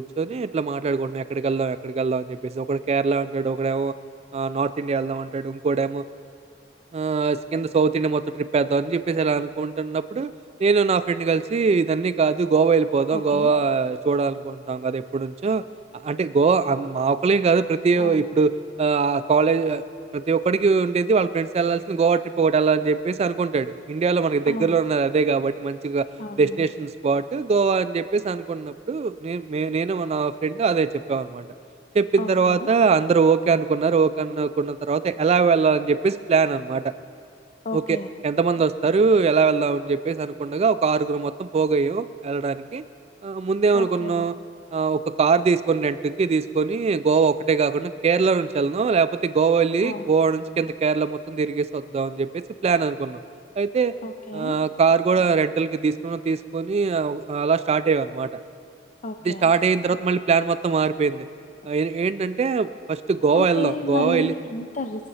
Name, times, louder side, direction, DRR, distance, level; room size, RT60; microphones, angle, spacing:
voice 1, 0.0-3.9 4.3-6.0 6.9-10.3 10.6-15.6 16.0-18.5 18.8-19.8 20.1-26.1 26.4-31.5 31.9-36.8 37.7-38.0 38.2-42.8 43.2-44.3 44.7-53.2 53.6-53.9 54.3-58.3 59.2-61.3 61.7-64.3, right 5 dB, 35° right, 13 dB, 0.3 m, -22 dB
voice 2, 13.1-13.5 18.0-18.3 24.5-24.8 26.2-26.7 32.2-32.7 37.6-38.1 43.7-44.3 49.8-50.1 54.0-54.6 59.0-59.5 63.3-65.1, left 2 dB, 45° left, 5 dB, 0.6 m, -32 dB
22.5 x 7.9 x 5.6 m, 2.3 s
head